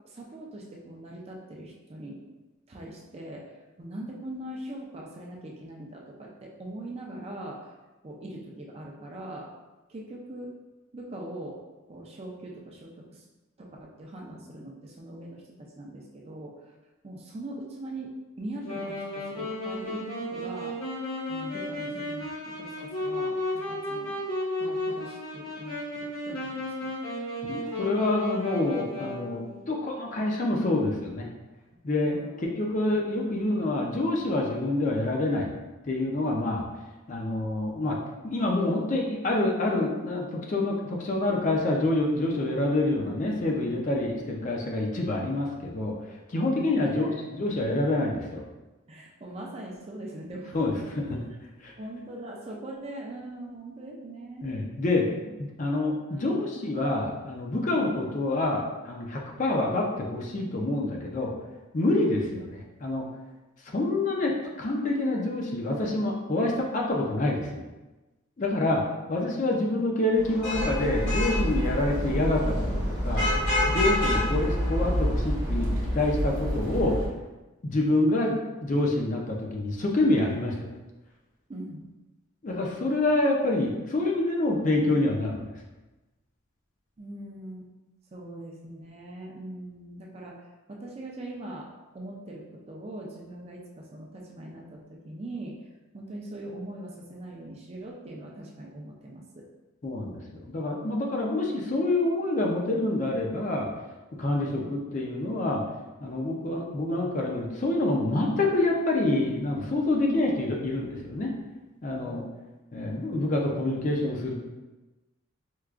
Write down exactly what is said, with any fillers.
サポートしてこう成り立ってる人に対してなんでこんな評価されなきゃいけないんだとかって思いながらこういる時があるから、結局部下をこう昇給とか昇格とかって判断するのってその上の人たちなんですけど、もうその器に見合ってない人たちがいっぱいいることが、うん、部下の自分の人たちはこれはもうあのどこの会社もそうですよね。で結局よく言うのは、上司は自分では選べないっていうのが、まああのまあ、今もう本当にあるある特徴の特徴のある会社は上司を選べるような、ね、制度入れたりしてる会社が一部ありますけど、基本的には上司、上司は選べないんですよ。まさにそうですね。そうです。本当だ、そこで、うん、本当ですね。で、あの上司はあの部下のことはあの ひゃくパーセント 分かってほしいと思うんだけど、無理ですよね。あのそんなね、完璧な上司、私もお会いした会ったことないですね。だから私は自分の経歴の中で上司にやられて嫌だったこととか、上司にこうこうあってほしいって期待したことを自分が上司になった時に一生懸命やりました。うん、だからそれはやっぱりそういう意味での勉強にはなるんです。うん、そうですね。うん、だから私がじゃあ今思ってることを自分がいつかその立場になった時に本当にそういう思いはさせないようにしようっていうのは確かに思ってます。そうなんですよ。だから、まあ、だからもしそういう思いが持てるんであれば、管理職っていうのはあの僕は僕なんかから見るとそういうのも全くやっぱりなんか想像できない人いる、いるんですよね。あの、えー、部下とコミュニケーションする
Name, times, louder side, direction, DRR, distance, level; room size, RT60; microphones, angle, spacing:
voice 1, 0.0-2.2 2.7-7.7 8.0-9.5 9.9-10.5 10.9-11.6 11.9-13.2 13.6-16.7 17.0-20.8 21.3-24.1 24.6-25.8 26.3-26.9 32.0-32.5 32.9-33.0 38.3-38.9 39.7-39.8 46.7-47.4 48.9-50.9 51.8-54.5 55.2-55.3 56.1-56.3 58.0-58.1 62.2-62.4 81.5-81.8 82.6-82.8 87.0-87.7 88.1-95.5 95.9-99.4 104.3-104.7 106.3-106.6 112.0-112.2, right 1 dB, 30° right, -2 dB, 0.4 m, -41 dB
Wind instrument woodwind instrument, 18.6-29.6, left 1 dB, 80° left, 1.1 m, -33 dB
voice 2, 27.4-31.3 31.8-35.5 35.8-36.6 37.1-38.0 38.2-45.9 46.3-47.1 47.3-48.4 50.5-51.2 51.6-51.7 54.4-55.0 55.6-61.3 61.7-63.1 63.7-67.6 68.4-68.8 69.1-73.3 73.7-77.0 77.6-80.5 82.4-85.5 99.8-103.7 104.2-105.6 106.0-111.3 111.8-112.2 112.7-114.3, left 2 dB, 35° left, -1 dB, 0.4 m, -27 dB
Vehicle horn car horn honking / Traffic noise roadway noise, 70.2-75.5, left 2 dB, 55° left, 1.1 m, -30 dB
sound 1, 70.5-77.1, equal, 65° right, 0.8 m, -29 dB
4.5 x 2.3 x 2.4 m, 1.1 s
head